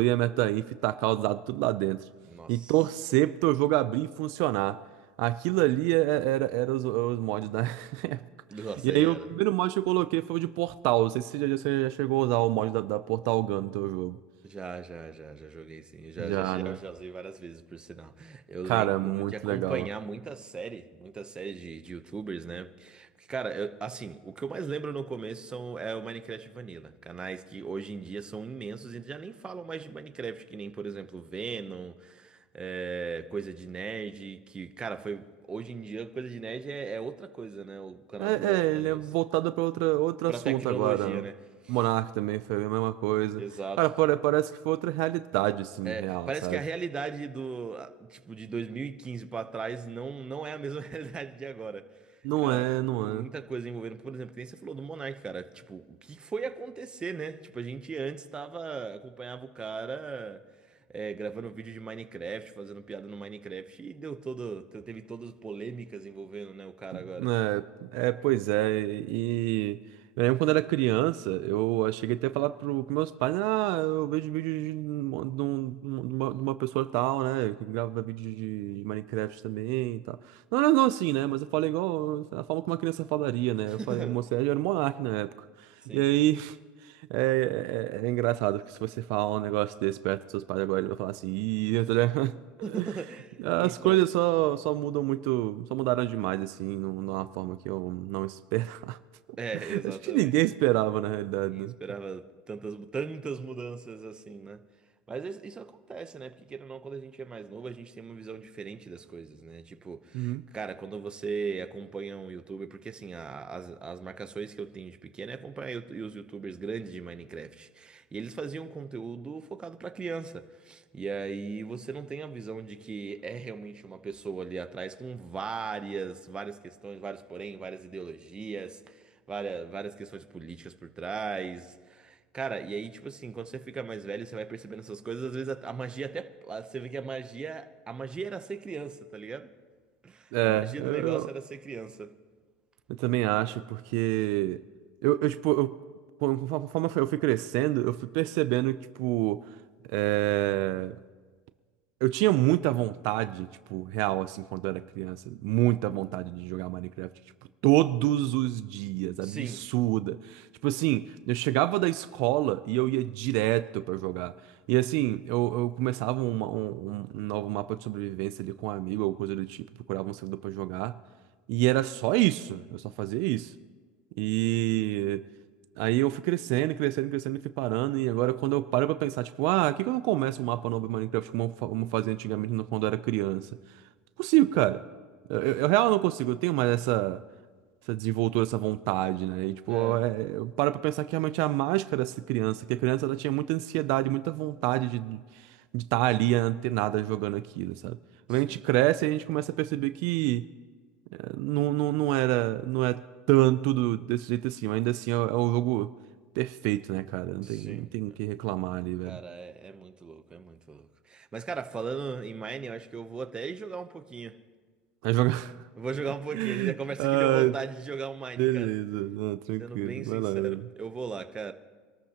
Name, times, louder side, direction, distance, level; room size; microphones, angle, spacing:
voice 1, 0.0-2.0 2.5-4.8 5.2-8.2 8.8-14.2 16.2-16.8 18.7-19.9 38.2-41.2 41.7-43.4 43.8-46.6 52.2-53.3 66.9-69.8 70.2-85.3 85.9-86.6 86.8-92.3 92.7-92.9 93.4-99.0 99.6-101.7 110.1-110.4 140.3-141.3 143.0-144.6 145.0-145.7 146.2-149.4 149.9-151.0 152.0-157.1 157.6-164.3 164.7-171.0 171.5-173.5 174.2-175.2 175.8-183.5 184.2-184.8 185.3-187.2 187.9-198.0 198.3-200.4 201.1-203.0 203.3-205.9 206.4-209.2 215.0-215.6 216.3-216.7 217.0-217.5 218.4-220.6, right 17 dB, 65° right, 0.4 m, -27 dB
voice 2, 2.3-2.7 8.5-9.3 14.4-39.0 40.3-41.3 41.6-41.8 43.4-43.8 45.8-60.4 60.7-67.3 83.6-84.2 85.9-86.0 92.6-94.0 99.4-100.3 101.5-104.6 105.1-139.5 140.0-142.1 159.2-159.6 189.7-190.0 198.3-198.6 207.4-208.1 209.0-214.4 215.8-218.7 219.6-221.5, right 5 dB, 20° right, 0.7 m, -38 dB
25.5 x 13.0 x 2.9 m
supercardioid pair, 135°, 5 cm